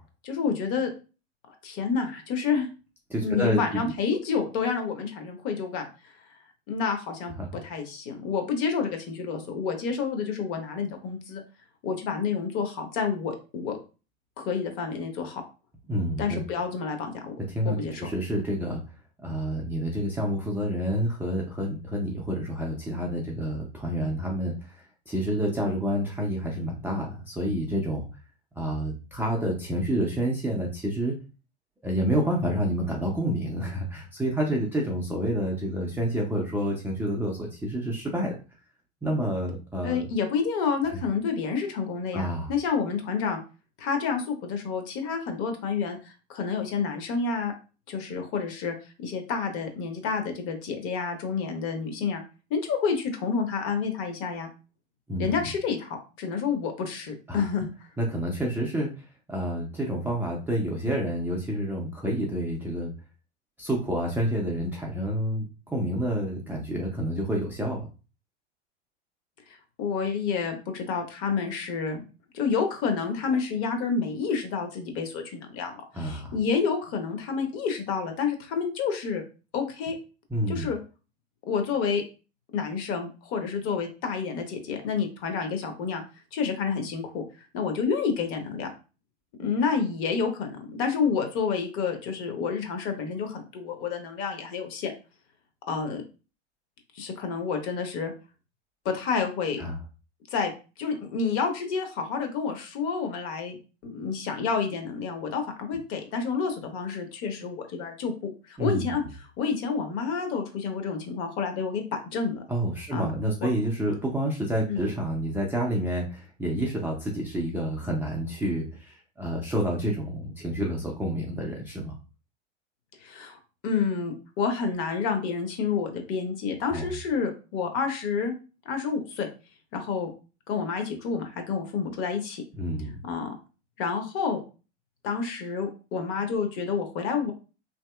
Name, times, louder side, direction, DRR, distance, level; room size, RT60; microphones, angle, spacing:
voice 1, 0.2-0.9 1.6-2.7 3.2-6.1 6.7-11.4 11.8-13.8 14.4-15.4 16.2-17.3 17.6-18.0 39.8-43.4 43.8-46.0 46.3-47.5 47.9-52.2 52.5-54.5 55.2-57.7 69.5-72.0 72.3-79.2 79.5-79.9 80.5-80.8 81.5-82.0 82.5-86.0 86.3-88.7 89.4-94.9 95.7-96.0 96.9-98.1 98.8-99.6 100.3-103.6 103.8-111.8 112.1-112.4 112.9-113.1 113.4-113.5 114.7-114.8 123.0-128.3 128.7-129.3 129.7-130.1 130.5-132.4 133.0-133.3 133.8-134.4 135.0-137.3, left 5 dB, 40° left, 6 dB, 0.8 m, -29 dB
voice 2, 3.1-3.9 7.4-7.5 15.9-16.4 17.5-18.8 19.2-28.1 28.6-31.1 31.8-38.3 39.0-40.1 42.1-42.5 55.1-55.5 57.3-57.4 58.0-62.9 63.6-67.9 75.9-76.4 80.3-80.7 99.6-99.8 108.6-108.8 112.5-121.9 126.7-126.8 132.5-133.0, equal, 5° right, -3 dB, 0.3 m, -29 dB
2.8 x 2.7 x 2.2 m, 0.33 s
hypercardioid pair, 90°, 34 cm